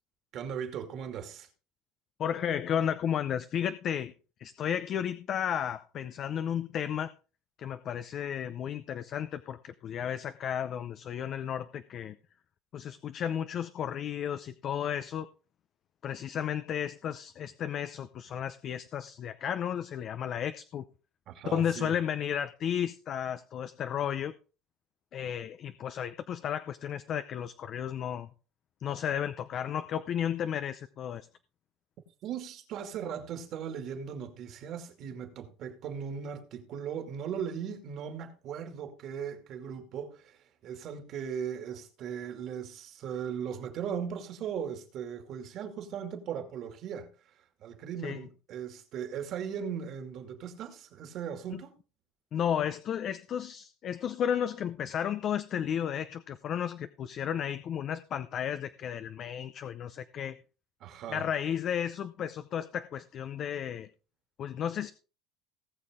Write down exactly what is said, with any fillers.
¿Qué onda, Vito? ¿Cómo andas? Jorge, ¿qué onda? ¿Cómo andas? Fíjate, estoy aquí ahorita pensando en un tema que me parece muy interesante porque pues ya ves acá donde soy yo en el norte que pues escuchan muchos corridos y todo eso. Precisamente estas, este mes pues son las fiestas de acá, ¿no? Se le llama la Expo, Ajá, donde sí. suelen venir artistas, todo este rollo. Eh, y pues ahorita pues está la cuestión esta de que los corridos no, no se deben tocar, ¿no? ¿Qué opinión te merece todo esto? Justo hace rato estaba leyendo noticias y me topé con un artículo, no lo leí, no me acuerdo qué, qué grupo, es al que este, les, eh, los metieron a un proceso este, judicial justamente por apología al Sí. crimen. Este, ¿es ahí en, en donde tú estás, ese asunto? No, esto- estos, estos fueron los que empezaron todo este lío, de hecho, que fueron los que pusieron ahí como unas pantallas de que del Mencho y no sé qué. Y a Ajá. raíz de eso empezó toda esta cuestión de, pues no sé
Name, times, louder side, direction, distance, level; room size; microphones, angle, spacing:
voice 1, 0.3-1.5 21.3-22.0 32.2-47.1 47.6-51.7 60.8-61.3, right 8 dB, 50° right, 2.4 m, -38 dB
voice 2, 2.2-4.1 4.4-7.1 7.6-12.2 12.7-15.3 16.0-20.8 21.4-24.3 25.1-28.3 28.8-31.3 48.0-48.2 52.3-60.4 61.1-63.9 64.4-64.9, left 9 dB, 45° left, 0.6 m, -33 dB
18.5 x 6.7 x 3.7 m
cardioid pair, 135°, 0 cm